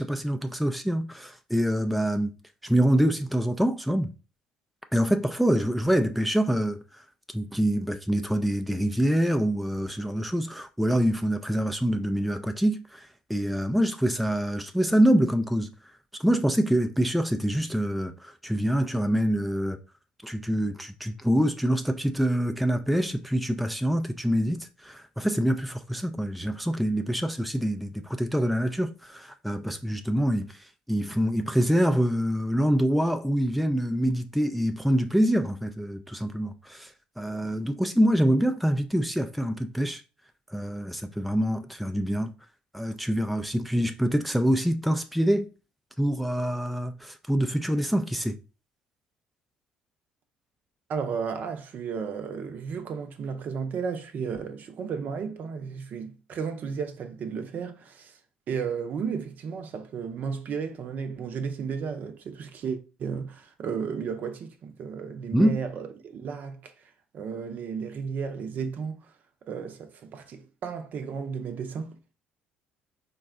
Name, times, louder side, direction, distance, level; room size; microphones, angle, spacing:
voice 1, 0.0-2.3 2.6-4.1 4.9-7.0 7.3-19.8 20.2-40.0 40.5-42.3 42.7-45.5 46.0-48.4 65.3-65.6, equal, ahead, 0.3 m, -25 dB
voice 2, 50.9-58.2 58.5-69.1 69.4-72.0, right 6 dB, 50° right, 0.6 m, -34 dB
4.0 x 2.2 x 3.6 m
hypercardioid pair, 55°, 4 cm